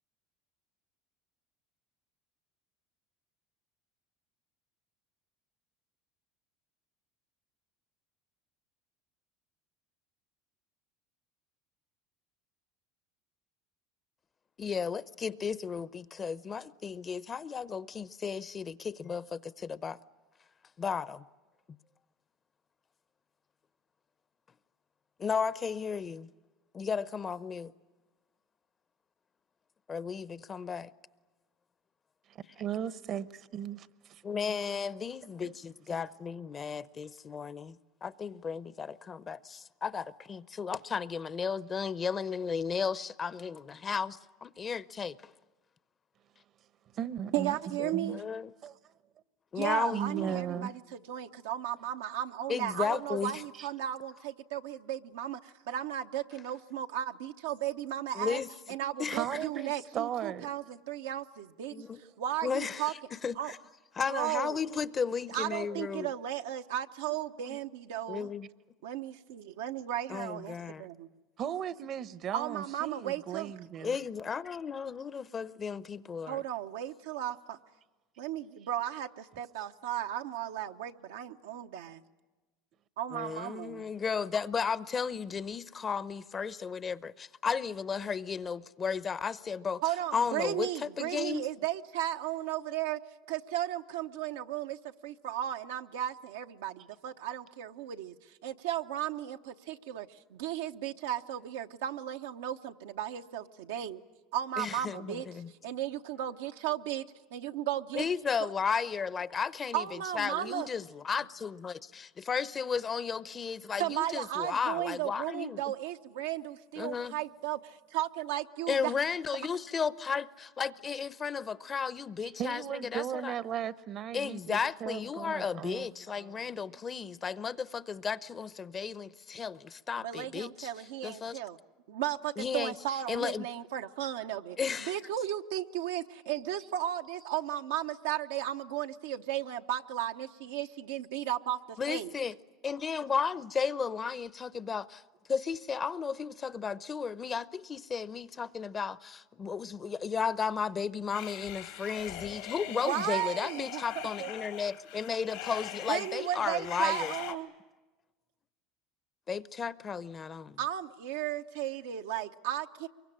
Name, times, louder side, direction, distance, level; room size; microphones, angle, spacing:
voice 1, 14.6-20.0 20.8-21.2 25.2-26.3 26.7-27.7 29.9-30.9 34.2-45.3 47.8-48.5 49.5-50.7 52.5-53.4 58.2-58.5 59.0-59.2 61.7-62.0 62.4-63.6 63.9-66.1 67.5-67.6 68.1-68.5 70.1-70.9 73.8-76.4 83.1-89.8 90.1-91.5 104.6-105.5 107.9-115.6 116.8-117.1 118.7-123.3 124.1-130.7 131.0-131.4 132.4-132.7 133.1-133.5 134.6-135.0 141.8-142.4 142.6-145.0 145.3-157.4 159.3-160.6, left 6 dB, 30° left, 0.8 m, -34 dB
voice 2, 32.3-34.2 35.4-35.5 46.9-48.2 48.6-48.7 49.9-50.7 53.6-53.7 59.1-60.5 65.5-65.8 71.4-74.0 122.2-125.9 126.2-126.4, right 9 dB, 50° right, 1.0 m, -37 dB
voice 3, 47.3-48.2 49.6-58.4 58.7-61.8 62.2-62.9 63.4-63.5 64.1-64.6 65.3-68.3 68.8-71.1 72.3-73.5 76.3-77.6 78.2-82.0 83.0-83.8 89.8-93.0 93.3-94.8 95.0-98.1 98.4-104.0 104.3-105.3 105.6-107.1 107.3-108.1 108.4-108.5 109.7-110.7 113.8-118.9 130.0-131.6 131.9-142.1 152.7-154.3 155.9-157.5 160.6-162.9, right 12 dB, 80° right, 0.9 m, -35 dB
sound 1, 151.1-157.3, left 14 dB, 75° left, 2.2 m, -42 dB
24.0 x 23.0 x 10.0 m
hypercardioid pair, 85°, 0 cm